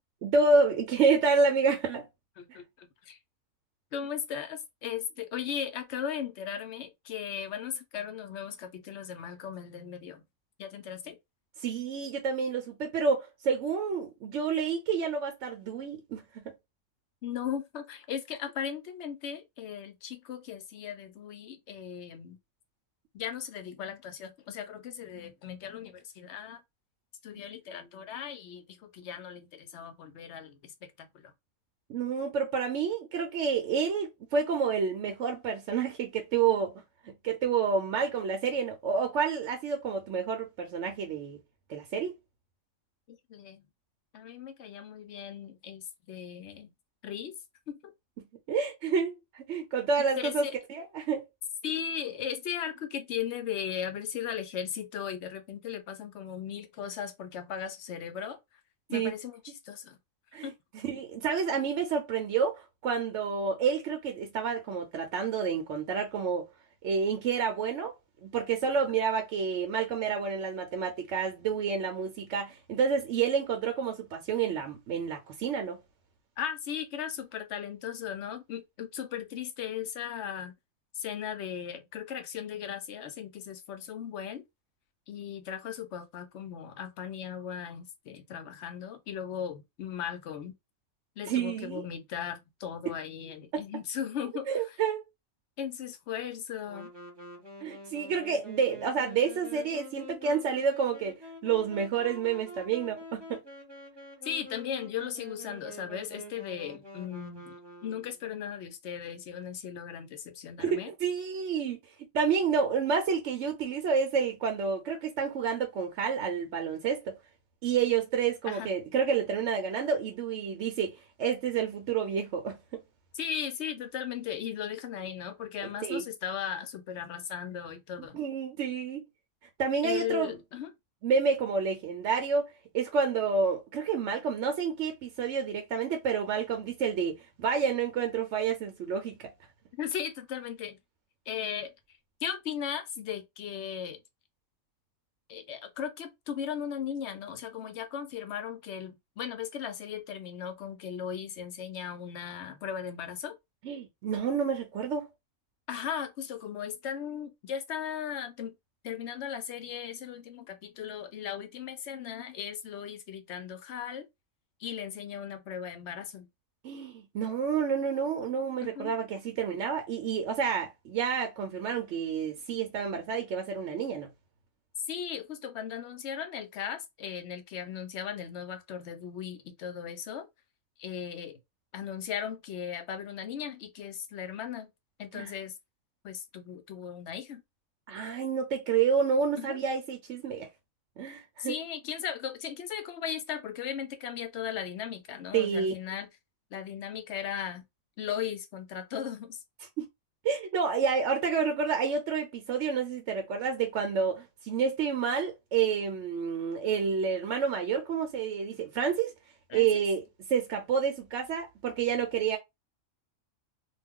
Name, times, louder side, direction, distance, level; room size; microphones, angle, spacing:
voice 1, 0.2-2.1 11.6-16.5 31.9-36.7 37.0-41.4 41.7-42.1 48.5-51.2 58.9-59.1 60.3-60.5 60.8-66.5 66.8-67.9 68.2-75.8 91.3-91.9 93.5-93.6 94.5-95.0 97.6-101.2 101.4-103.4 110.6-111.8 112.1-117.1 117.6-122.8 125.8-126.0 128.1-129.0 129.6-130.3 131.0-139.1 153.6-155.1 166.6-174.1 185.1-185.3 187.9-190.5 191.0-191.6 195.3-195.7 199.8-199.9 200.2-209.1 209.5-210.0 210.3-212.4, right 6 dB, 65° right, 0.8 m, -29 dB
voice 2, 2.4-3.2 3.9-10.2 10.6-11.2 17.2-22.4 23.1-26.6 27.2-30.7 31.0-31.3 43.1-43.6 44.1-46.7 47.0-47.3 47.7-47.9 50.2-50.6 51.6-58.4 58.9-60.0 60.4-60.5 76.4-80.5 80.9-84.4 85.1-90.5 91.2-94.8 95.6-96.9 104.2-107.6 107.8-110.9 118.5-118.7 123.1-128.2 129.8-130.7 139.8-140.8 141.3-141.7 142.2-144.0 145.3-153.3 155.7-158.5 158.8-164.1 164.6-166.3 168.6-169.0 174.8-180.3 180.8-181.4 181.7-184.7 185.0-185.5 186.0-187.4 189.4-189.6 191.4-196.1 196.5-197.6 198.0-199.4 209.5-209.8, left 9 dB, 65° left, 0.8 m, -37 dB
Wind instrument woodwind instrument, 96.6-108.4, equal, 20° right, 0.8 m, -47 dB
2.4 x 2.2 x 3.5 m
omnidirectional pair, 1.4 m